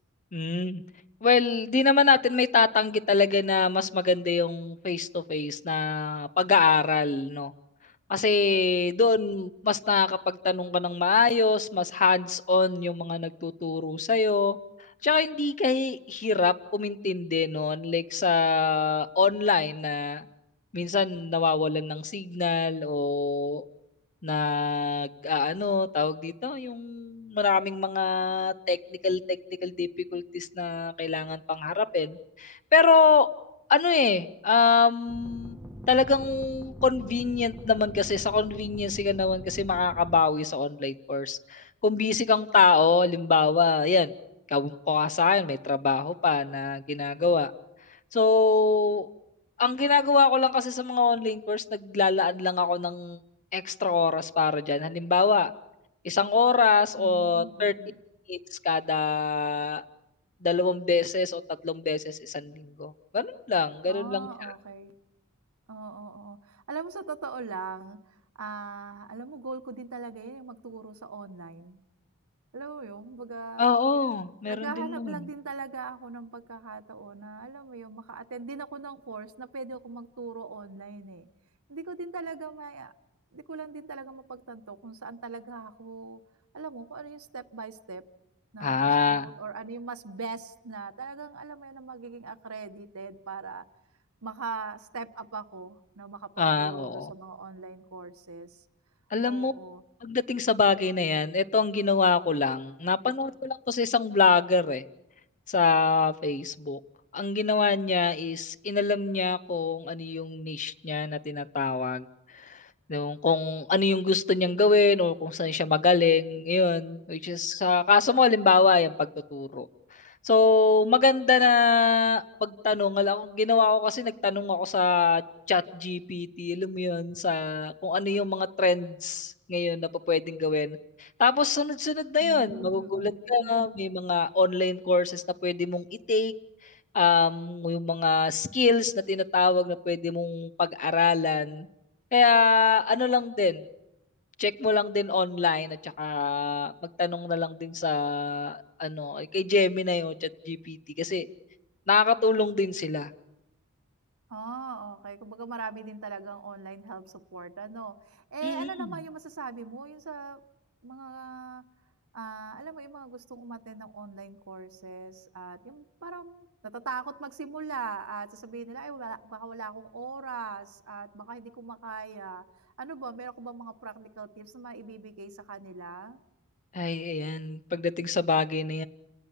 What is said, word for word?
Hmm. Well, 'di naman natin maitatanggi talaga na mas maganda yung face to face na pag-aaral 'no. Kasi doon mas nakakapagtanong ka ng maayos, mas hands-on yung mga nagtuturo sa'yo, tsaka hindi ka hi hirap umintindi 'no, unlike sa online na minsan nawawalan ng signal o nag-aano, tawag dito, yung maraming mga technical technical difficulties na kailangan pang harapin. Pero ano, eh, um, talagang convenient naman kasi sa conveniency ka naman kasi makakabawi sa online course. Kung busy kang tao halimbawa 'yan, kamukha sa'kin may trabaho pa na ginagawa. So, ang ginagawa ko lang kasi sa mga online course naglalaan lang ako ng extra oras para diyan. Halimbawa, isang oras o thirty minutes kada dalawang beses o tatlong beses isang linggo. Gano'n lang, gano'n lang siya. Ah, okey. Oo, oo. Alam mo sa totoo lang, ah, alam mo goal ko din talaga 'yun, yung magturo sa online. Alam mo 'yun, kumbaga Oo, meron din naghahanap no'n. lang din talaga ako ng pagkakataon na alam mo 'yun, maka-attend din ako ng course na puwede akong magturo online, eh. Hindi ko din talaga maya hindi ko lang din talaga mapagtanto kung saan talaga ako alam mo kung ano yung step by step na susunod Ah, or ano yung mas best na talagang alam mo 'yun, na magiging accredited para maka-step up ako na ah, makapagturo dun sa oo. mga online courses. Alam mo, Oo. pagdating sa bagay na 'yan, eto ang ginawa ko lang, napanood ko lang 'to sa isang vlogger, eh, sa Facebook. Ang ginawa niya is inalam niya kung ano yung niche niya na tinatawag, yung kung ano yung gusto niyang gawin o kung saan siya magaling, iyon. Which is sa kaso mo halimbawa yung pagtuturo. So, maganda na pagtanong hala ang ginawa ko kasi nagtanong ako sa ChatGPT, alam mo yun, sa kung ano yung mga trends ngayon na pupuwedeng gawin. Tapos sunod-sunod na yun, magugulat ka may mga online courses na puwede mong i-take, um, yung mga skills na tinatawag na puwede mong pag-aralan. Kaya ano lang din, check mo lang din online at saka magtanong na lang din sa ano, kay Gemini o ChatGPT kasi nakakatulong din sila. Ah, okey. Kumbaga marami din talagang online help support ano. Eh, ano naman Mm. yung masasabi mo yung sa mga, ah, alam mo yung mga gustong umattend ng online courses at yung parang natatakot magsimula at sasabihin nila, "Ay wala baka wala akong oras at baka hindi ko makaya." Ano ba, meron ka bang mga practical tips na maibibigay sa kanila? Ay, ayan pagdating sa bagay na 'yan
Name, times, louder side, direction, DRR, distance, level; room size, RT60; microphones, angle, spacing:
voice 1, 0.3-0.8 1.2-7.5 8.1-14.6 15.0-20.3 20.7-23.6 24.2-28.8 29.0-33.3 33.7-35.6 35.9-44.1 44.5-47.5 48.1-49.1 49.6-53.2 53.5-55.5 56.0-57.7 58.3-58.4 58.6-59.8 60.4-64.3 73.6-75.2 88.6-89.3 96.4-97.1 99.1-99.5 100.0-104.8 105.5-106.8 107.1-112.1 112.5-112.6 112.9-119.7 120.2-125.2 125.5-136.3 136.9-141.7 142.1-143.6 144.4-151.3 151.9-153.1 158.4-158.9 176.7-178.9, left 4 dB, 35° left, 16 dB, 0.7 m, -24 dB
sound 1, 35.1-40.2, equal, 5° right, 1.2 m, -42 dB
voice 2, 57.0-58.0 63.9-64.9 65.7-71.8 72.5-73.6 74.5-81.3 81.7-82.9 83.3-86.2 86.5-88.0 88.5-93.6 94.2-98.6 99.2-99.8 132.2-133.8 154.3-160.4 160.8-161.6 162.1-166.5 166.7-176.2, right 4 dB, 75° right, 12 dB, 1.1 m, -40 dB
29.0 x 18.5 x 7.1 m, 0.87 s
head